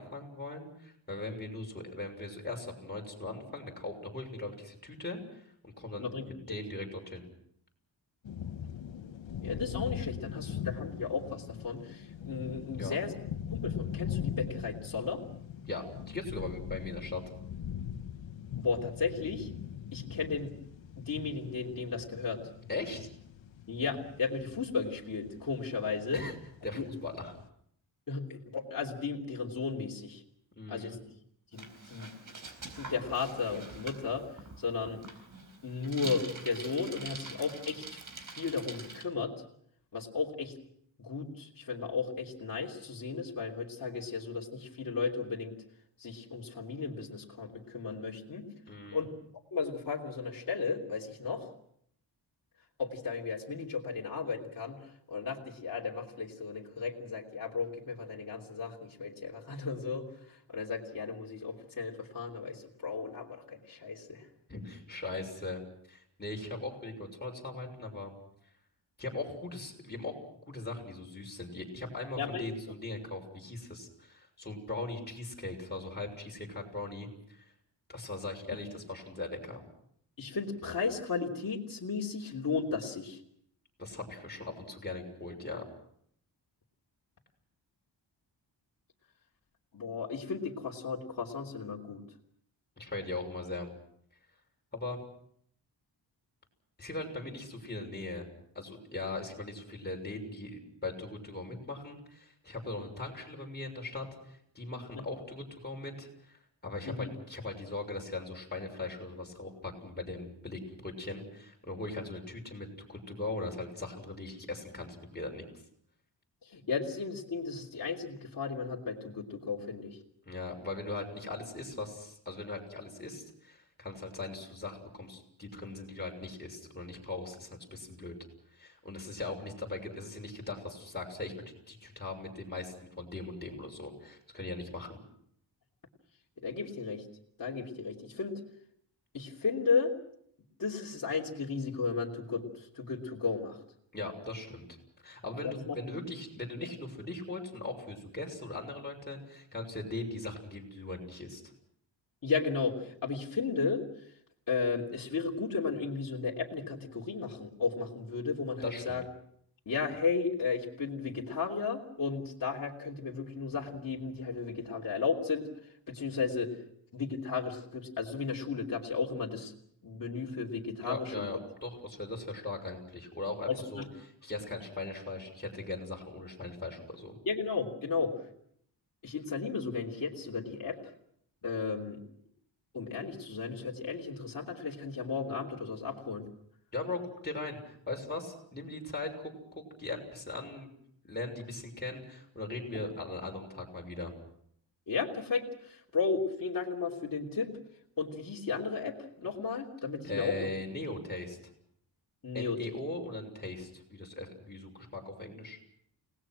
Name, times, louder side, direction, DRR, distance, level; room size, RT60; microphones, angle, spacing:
voice 1, 0.0-6.1 6.5-7.3 12.8-13.0 15.6-17.2 22.7-23.1 26.1-26.4 26.6-27.3 30.5-31.0 48.7-49.1 64.5-65.6 65.9-68.1 69.0-70.1 70.4-77.5 77.9-79.6 83.8-85.6 92.8-93.7 94.7-95.0 96.8-98.3 98.5-115.4 120.2-128.1 128.5-131.3 131.7-135.0 143.9-144.7 145.0-151.5 158.6-159.0 170.8-173.8 174.2-177.2 186.7-190.7 191.0-194.1 200.0-201.5 202.3-205.6, left 2 dB, 20° left, 1 dB, 6.5 m, -40 dB
voice 2, 6.0-6.6 9.4-13.2 13.5-15.2 18.6-19.5 19.9-20.5 21.0-22.4 23.7-26.2 26.7-26.9 28.1-30.2 30.7-31.0 31.5-32.1 32.8-35.0 35.6-39.3 39.9-40.6 41.0-45.5 46.0-48.5 48.9-49.1 49.5-51.5 52.8-64.3 72.2-72.4 80.2-83.2 89.7-92.0 104.9-105.1 106.8-107.1 116.4-120.0 136.4-137.1 137.4-138.4 139.1-139.9 140.6-143.6 145.4-145.8 146.6-146.7 152.2-154.1 154.5-159.0 159.6-166.6 166.9-169.6 169.8-171.3 173.5-173.9 177.2-178.3 179.0-180.9 181.4-182.0 182.7-186.3 194.9-197.6 198.0-200.5 202.2-202.6, left 5 dB, 50° left, -3 dB, 3.2 m, -34 dB
sound 1, 8.3-27.5, left 9 dB, 80° left, 1.5 m, -41 dB
Bicycle, 31.5-39.0, right 3 dB, 45° right, 4.4 m, -45 dB
30.0 x 19.5 x 6.3 m, 0.69 s
wide cardioid pair, 120°, 44 cm